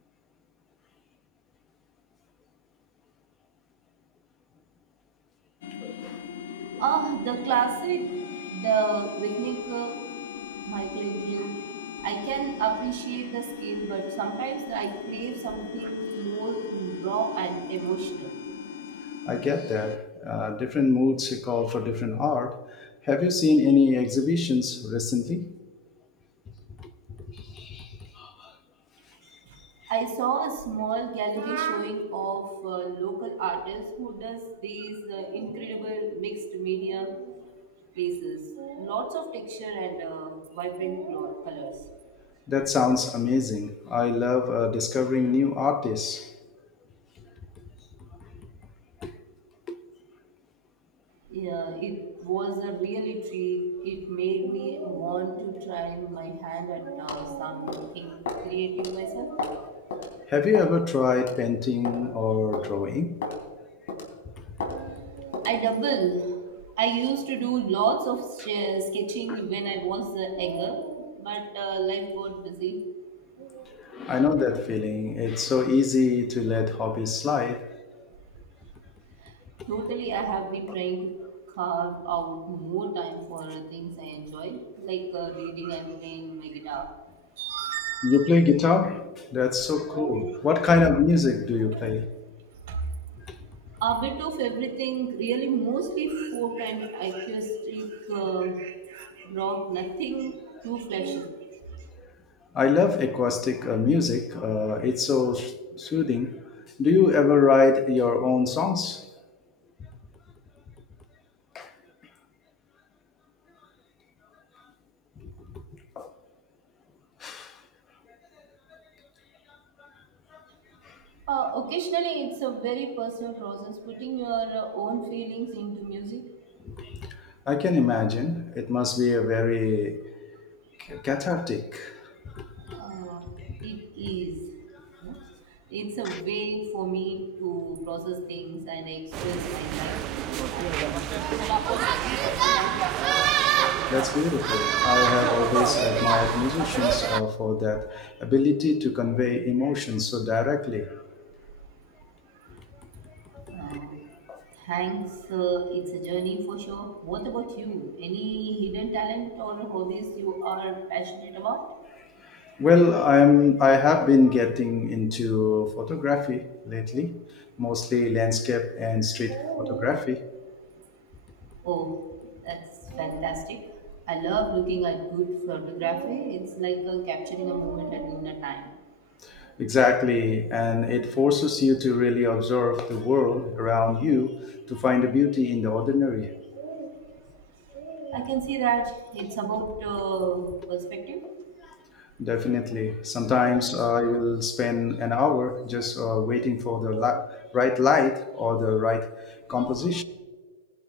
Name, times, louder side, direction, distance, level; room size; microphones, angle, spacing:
sound 1, 5.6-20.0, left 8 dB, 65° left, 0.6 m, -39 dB
voice 1, 5.8-6.2 19.3-22.6 23.0-25.5 26.8-26.9 27.2-27.9 28.2-28.5 42.5-46.3 49.0-49.1 60.3-63.2 73.8-77.7 79.6-79.7 88.0-92.1 102.5-106.4 106.8-109.1 111.5-111.7 115.2-115.3 116.0-116.1 117.2-117.5 120.3-120.4 120.9-121.0 126.6-127.1 127.5-130.1 130.8-132.0 132.3-132.8 133.4-133.6 136.0-136.2 139.2-139.4 143.6-150.9 153.3-153.8 154.3-154.4 162.2-167.2 167.6-169.4 169.7-170.2 179.2-184.4 184.7-186.3 192.2-197.3 197.5-199.1 199.5-200.0, left 5 dB, 15° left, 0.6 m, -24 dB
voice 2, 6.7-10.0 10.6-11.5 12.0-18.3 29.5-29.6 29.9-37.5 37.9-41.8 51.3-59.7 60.0-60.1 64.6-66.4 66.8-72.8 73.4-74.0 79.2-79.3 79.7-81.1 81.6-86.9 87.4-88.3 89.9-90.4 91.7-91.9 92.7-92.9 93.4-93.5 93.8-100.4 100.6-101.3 121.3-126.3 132.7-133.3 133.6-134.4 135.0-135.2 135.7-141.9 142.1-142.8 153.5-154.0 154.5-161.6 169.2-170.0 171.6-172.0 172.4-173.6 174.1-178.7 179.2-179.6 183.3-183.4 186.6-186.9 187.7-191.2 193.3-193.7 196.9-197.2 199.5-199.6, right 6 dB, 55° right, 2.8 m, -30 dB
sound 2, 57.1-57.3 57.7-57.9 58.3-58.5 58.8-58.9 59.4-59.6 59.9-60.1 60.5-60.8 61.2-61.3 61.8-62.0 62.5-62.7 63.2-63.4 63.9-64.1 64.6-64.8 65.3-65.6, left 3 dB, 85° left, 3.4 m, -32 dB
sound 3, 139.1-147.2, right 13 dB, 30° right, 0.3 m, -26 dB
19.5 x 11.0 x 2.4 m
supercardioid pair, 160°, 0 cm